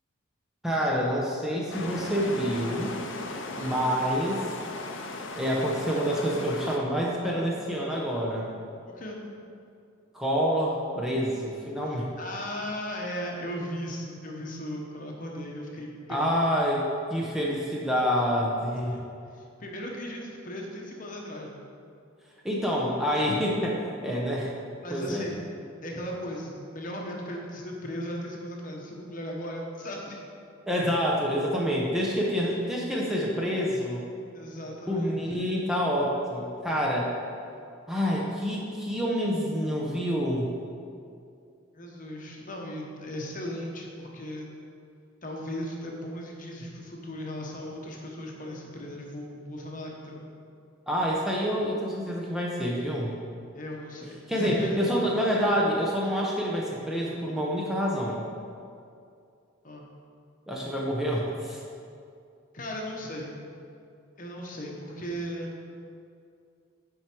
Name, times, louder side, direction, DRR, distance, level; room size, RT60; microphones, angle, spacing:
voice 1, 0.6-2.9 3.6-4.4 5.4-8.5 10.1-12.1 16.1-16.8 17.1-19.0 22.4-24.5 24.9-25.3 30.7-34.1 34.9-37.1 37.9-40.5 50.9-53.2 54.3-58.2 60.5-61.6, equal, ahead, -4 dB, 0.7 m, -27 dB
sound 1, 1.7-6.8, left 2 dB, 65° left, 0.7 m, -37 dB
voice 2, 11.9-16.4 18.8-19.0 19.3-21.7 24.8-25.5 25.8-30.2 34.3-35.2 41.7-44.5 45.2-50.3 53.5-54.9 59.6-59.9 62.5-63.3 64.2-65.5, equal, 40° left, -1 dB, 1.0 m, -37 dB
9.3 x 4.7 x 4.5 m, 2.5 s
head